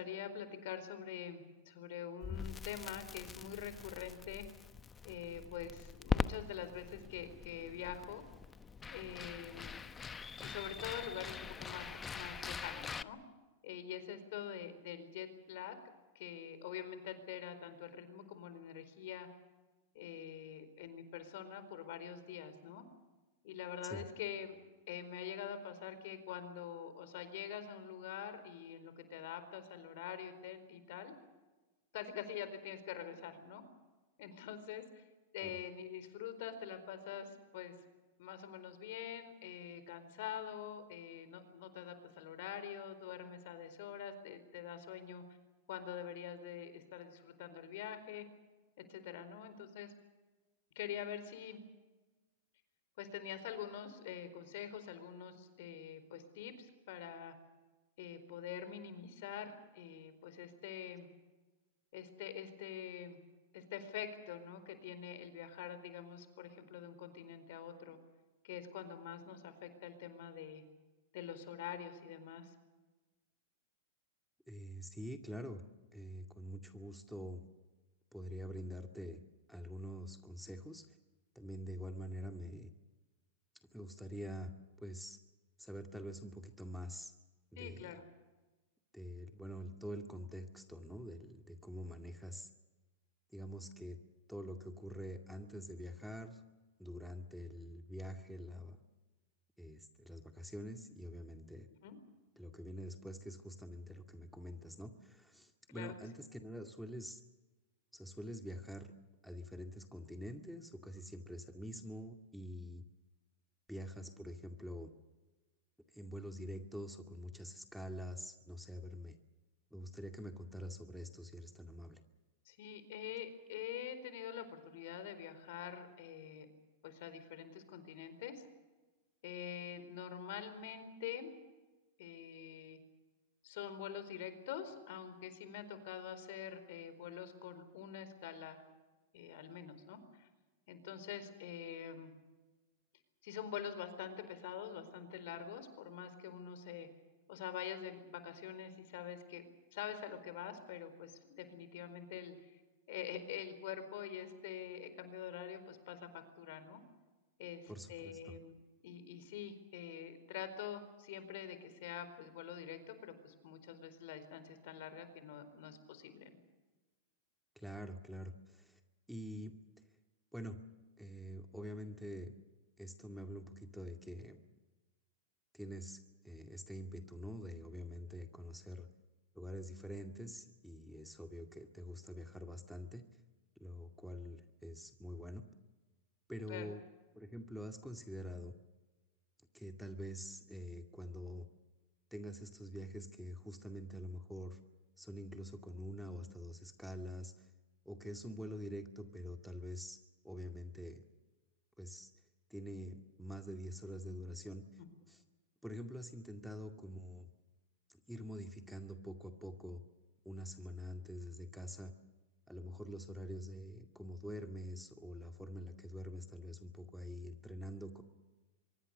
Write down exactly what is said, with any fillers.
Quería platicar sobre, sobre un tema que es muy recurrente, eh, pues muchas de las veces que, que viajo, eh, y sobre todo en lugares un poco más, más lejanos, ¿no? Eh, y es esto de, del jet lag, que obviamente altera tanto el ritmo como la energía eh, en mi persona por varios días, ¿no? Y la verdad Sí, es que eh, me ha llegado a pasar que cuando, o sea, llegas a un lugar y en lo que te adaptas al horario y, tel- y tal, casi casi ya te tienes que regresar, ¿no? Entonces, claro, eh, ni disfrutas, te la pasas pues más o menos bien, eh, cansado, eh, no, no te adaptas al horario, duermes a deshoras, te, te da sueño cuando deberías de estar disfrutando el viaje, etcétera, ¿no? Entonces, quería ver si pues tenías algunos eh, consejos, algunos eh, pues tips para eh, poder minimizar eh, pues este este este este efecto, ¿no?, que tiene el viajar, digamos, por ejemplo, de un continente a otro, que es cuando más nos afecta el tema de de los horarios y demás. eh, sí, claro, eh, con mucho gusto podría brindarte algunos consejos. También de igual manera me, me gustaría pues saber tal vez un poquito más Sí, de, claro. de bueno, el- todo el contexto, ¿no? Del, de cómo manejas, digamos que todo lo que ocurre antes de viajar, durante el viaje, la, este, las vacaciones y obviamente Ujú. lo que viene después, que es justamente lo que me comentas, ¿no? Bueno, Claro que sí. antes que nada, ¿sueles, o sea, sueles viajar a diferentes continentes o casi siempre es al mismo? Y viajas, por ejemplo, en vuelos directos o con muchas escalas. No sé, a ver, me, me gustaría que me contaras sobre esto si eres tan amable. Sí, he he tenido la oportunidad de viajar, eh, pues, a diferentes continentes. Eh, normalmente, eh, son vuelos directos, aunque sí me ha tocado hacer, eh, vuelos con una escala, eh, al menos, ¿no? Entonces, em, sí son vuelos bastante pesados, bastante largos, por más que uno se o sea, vayas de vacaciones y sabes que sabes a lo que vas, pero, pues, definitivamente el, eh, el cuerpo y este, eh, cambio de horario, pues, pasa factura, ¿no? Por supuesto. Este, y y sí, eh, trato siempre de que sea, pues, vuelo directo, pero, pues, muchas veces la distancia es tan larga que no no es posible, ¿no? Claro, claro. Y bueno, eh, obviamente esto me habla un poquito de que tienes eh, este ímpetu, ¿no? De obviamente conocer lugares diferentes y es obvio que te gusta viajar bastante, lo cual es muy bueno. Claro. Pero, por ejemplo, ¿has considerado que tal vez eh, cuando tengas estos viajes que justamente a lo mejor son incluso con una o hasta dos escalas, o que es un vuelo directo, pero tal vez obviamente pues tiene más de diez horas de duración? Ujú. Por ejemplo, ¿has intentado como ir modificando poco a poco, una semana antes desde casa, a lo mejor los horarios de cómo duermes o la forma en la que duermes, tal vez un poco ahí entrenando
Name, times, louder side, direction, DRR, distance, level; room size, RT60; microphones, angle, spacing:
voice 1, 0.0-4.4 5.0-8.2 8.9-9.8 10.4-13.2 13.6-15.7 16.1-19.3 19.9-22.8 23.4-24.6 24.9-31.1 31.9-33.6 34.2-35.0 35.3-37.7 38.2-45.2 45.7-48.2 48.9-49.9 50.7-51.6 53.0-57.3 58.0-61.1 61.9-63.2 63.5-68.0 68.4-70.6 71.1-72.5 87.6-88.1 101.8-102.0 105.7-105.9 122.5-126.5 126.8-128.5 129.2-131.3 132.0-132.8 133.4-138.6 139.1-140.3 140.7-142.1 143.2-146.9 147.3-152.6 152.9-156.8 157.4-158.6 158.8-166.3 186.5-186.7 204.8-204.9, left 9 dB, 65° left, 11 dB, 4.5 m, -45 dB
Crackle, 2.2-13.0, left 6 dB, 20° left, 1.0 m, -43 dB
voice 2, 74.5-75.6 75.9-77.4 78.1-79.2 79.5-81.0 81.4-82.7 83.7-84.5 84.8-85.2 85.6-87.1 87.5-88.0 88.9-92.5 93.3-94.0 94.3-96.4 96.8-98.8 99.6-101.7 102.4-107.2 107.9-108.9 109.2-112.8 113.7-114.9 115.9-119.2 119.7-122.0 157.7-158.3 167.6-168.8 169.1-169.6 170.3-170.6 171.0-172.4 172.8-174.4 175.5-178.9 179.3-183.0 183.6-185.4 186.3-186.8 187.1-188.5 189.5-191.5 192.1-194.6 195.0-197.5 197.9-200.0 200.2-201.0 201.8-202.1 202.5-204.8 205.1-205.2 205.6-207.3 208.1-209.8 210.3-211.9 212.5-218.0, equal, ahead, 4 dB, 2.2 m, -46 dB
25.0 x 22.5 x 6.8 m, 1.2 s
hypercardioid pair, 115°, 0 cm